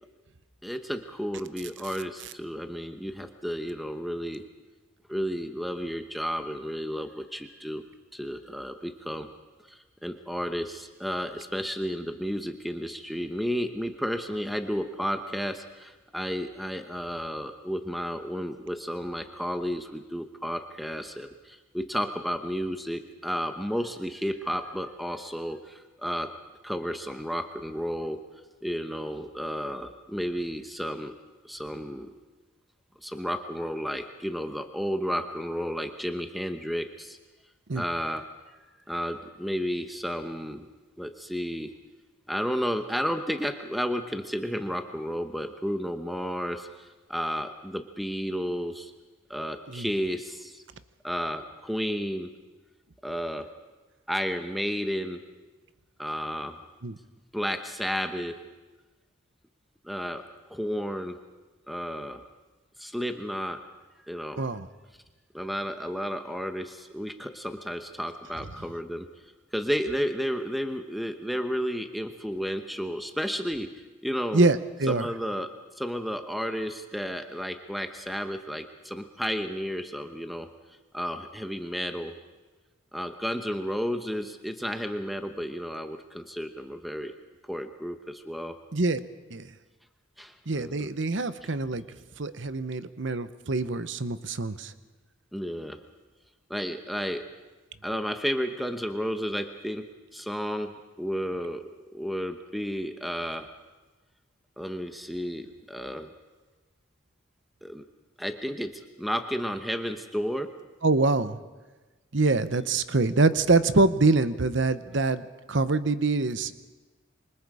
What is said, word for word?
It's a cool to be an artist too. I mean, you have to, you know, really, really love your job and really love what you do to uh, become an artist, uh, especially in the music industry. Me, me personally, I do a podcast. I, I, uh, with my, when, with some of my colleagues, we do a podcast and we talk about music, uh, mostly hip hop, but also uh, cover some rock and roll. You know, uh, maybe some some some rock and roll, like, you know, the old rock and roll, like Jimi Hendrix. Yeah. Uh, uh, maybe some. Let's see. I don't know. I don't think I, I would consider him rock and roll, but Bruno Mars, uh, the Beatles, uh, Kiss, uh, Queen, uh, Iron Maiden, uh, Black Sabbath, uh, Korn, uh, Slipknot. You know, wow. a lot of a lot of artists. We sometimes talk about, cover them. Because they they they they they're really influential, especially, you know, yeah, some are. of the some of the artists that, like Black Sabbath, like some pioneers of, you know, uh, heavy metal. Uh, Guns N' Roses, it's not heavy metal, but, you know, I would consider them a very important group as well. Yeah, yeah, yeah. They they have kind of like fl- heavy metal flavors. Some of the songs. Yeah, like like. I know my favorite Guns N' Roses, I think, song would would be, uh, let me see, uh, I think it's Knocking on Heaven's Door. Oh wow, yeah, that's great. That's that's Bob Dylan, but that that cover they did is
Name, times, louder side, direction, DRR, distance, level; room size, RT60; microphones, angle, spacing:
voice 1, 0.6-4.4 5.1-7.8 8.1-9.3 9.7-26.3 26.6-28.2 28.6-31.1 31.4-32.1 33.0-37.2 37.7-38.2 38.9-40.7 41.0-41.7 42.3-48.9 49.3-50.6 51.0-52.3 53.0-53.5 54.1-55.2 56.0-56.6 57.3-58.4 59.8-60.2 60.5-61.2 61.7-62.2 62.8-63.6 64.1-64.4 65.3-69.1 69.5-74.5 74.9-75.5 75.7-80.5 80.9-82.2 82.9-87.1 87.5-88.6 90.2-90.9 95.3-95.8 96.5-97.2 97.8-103.5 104.6-106.1 107.6-107.8 108.2-110.5, equal, ahead, 6 dB, 1.0 m, -32 dB
voice 2, 74.3-75.1 88.7-89.0 89.3-89.5 90.5-91.8 92.2-94.7 110.8-111.4 112.1-116.5, right 3 dB, 60° right, 13 dB, 0.9 m, -25 dB
27.0 x 24.5 x 4.9 m, 1.2 s
head